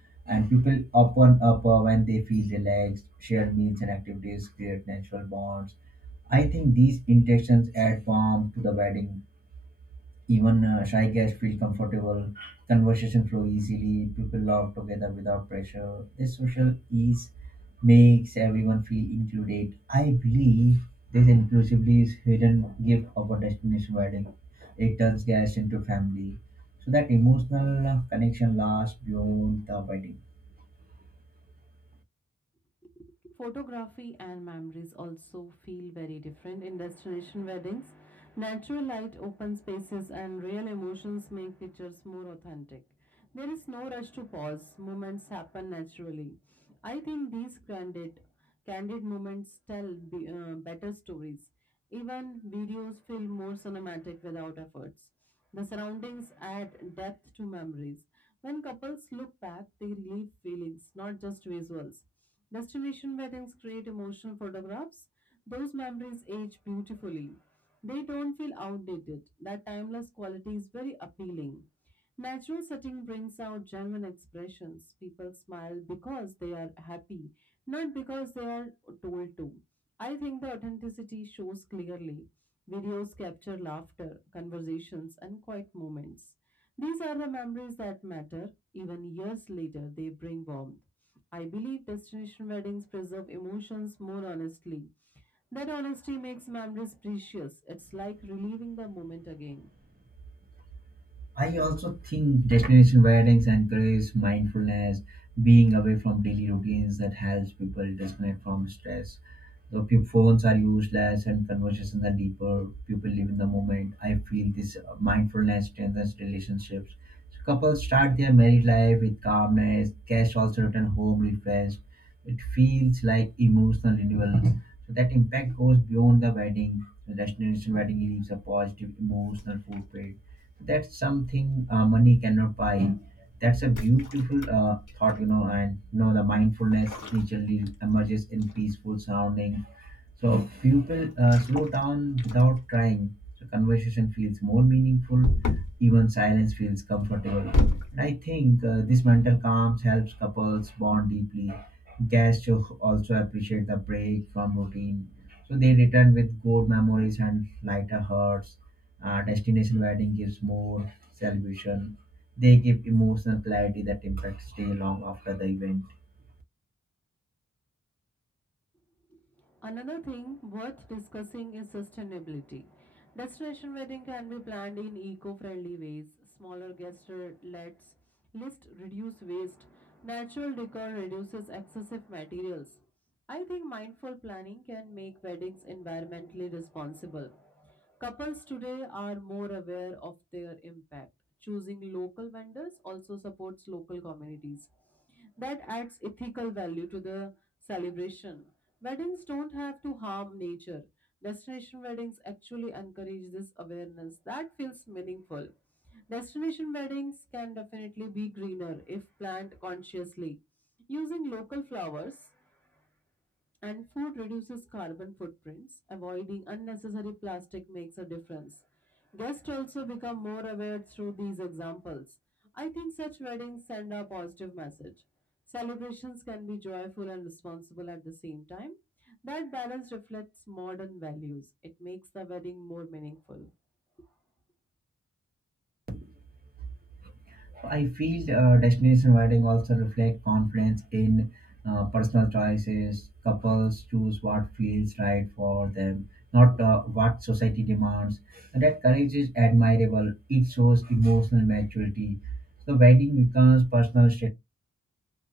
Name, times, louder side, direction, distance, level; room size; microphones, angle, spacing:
voice 1, 0.3-5.7 6.3-9.2 10.3-17.3 17.8-20.8 21.1-24.3 24.6-26.4 26.9-30.2 101.4-109.2 109.7-116.8 117.4-121.8 122.2-124.6 124.9-130.1 130.6-133.0 133.4-139.9 140.2-143.1 143.5-145.3 145.8-147.6 147.9-155.1 155.5-158.5 159.0-160.9 161.2-161.9 162.4-165.9 235.9-236.0 237.5-241.3 241.6-246.1 246.3-252.2 252.7-254.3, right 2 dB, 30° right, 0.6 m, -24 dB
voice 2, 33.4-42.8 43.1-48.1 48.7-51.4 51.9-55.1 55.5-61.9 62.5-65.0 65.5-67.4 67.8-71.6 72.2-77.3 77.7-79.6 80.0-82.2 82.7-86.1 86.8-90.8 91.3-94.9 95.5-99.7 169.1-176.1 176.4-177.9 178.3-182.8 183.3-191.1 191.4-194.6 195.1-197.4 197.7-198.4 198.8-200.9 201.2-205.5 205.9-210.4 210.9-212.3 213.6-218.6 219.1-222.0 222.5-224.9 225.5-228.8 229.0-231.5 231.8-233.5, equal, 5° left, 0.7 m, -39 dB
sound 1, 129.3-130.0 131.2-131.6 133.6-135.3 136.7-138.1 138.4-138.7 141.2-141.8 142.2-142.7 145.2-145.8 147.0-148.0, left 1 dB, 90° left, 1.0 m, -29 dB
2.8 x 2.4 x 2.5 m
wide cardioid pair, 115°, 30 cm